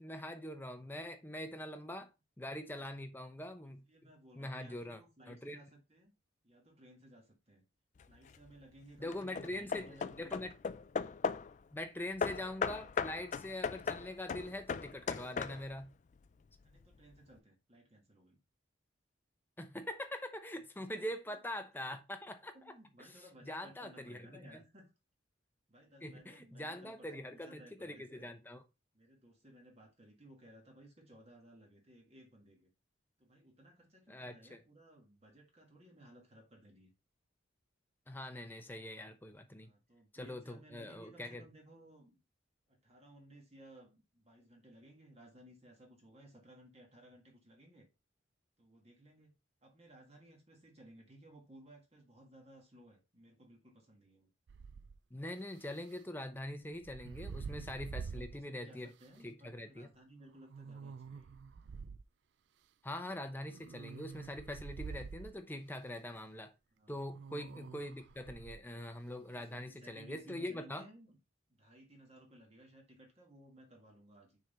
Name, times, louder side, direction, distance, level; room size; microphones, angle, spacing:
voice 1, 0.0-2.1 2.4-4.1 4.4-5.0 5.3-5.6 9.0-10.5 11.7-15.9 19.6-22.7 23.4-24.4 26.0-28.6 34.1-34.6 38.1-39.7 40.1-41.4 55.1-58.9 59.2-59.9 62.8-66.5 66.9-70.8, left 1 dB, 10° left, 0.7 m, -43 dB
voice 2, 3.9-6.1 6.4-7.6 8.1-10.3 16.6-18.4 20.9-21.0 22.5-24.9 25.7-28.3 28.9-32.7 33.2-36.9 39.6-42.2 42.7-47.9 48.6-49.3 49.6-54.3 57.8-61.4 66.7-67.1 69.3-71.2 71.5-74.4, right 1 dB, 30° right, 1.7 m, -59 dB
Hammer / Wood, 8.0-8.5 9.1-11.6 12.2-15.9, left 5 dB, 40° left, 0.3 m, -38 dB
Sensual Breathing, 54.5-55.0 56.7-58.4 59.0-59.1 60.5-62.0 63.5-65.4 67.1-68.6, right 5 dB, 65° right, 0.3 m, -47 dB
6.3 x 3.7 x 4.2 m
head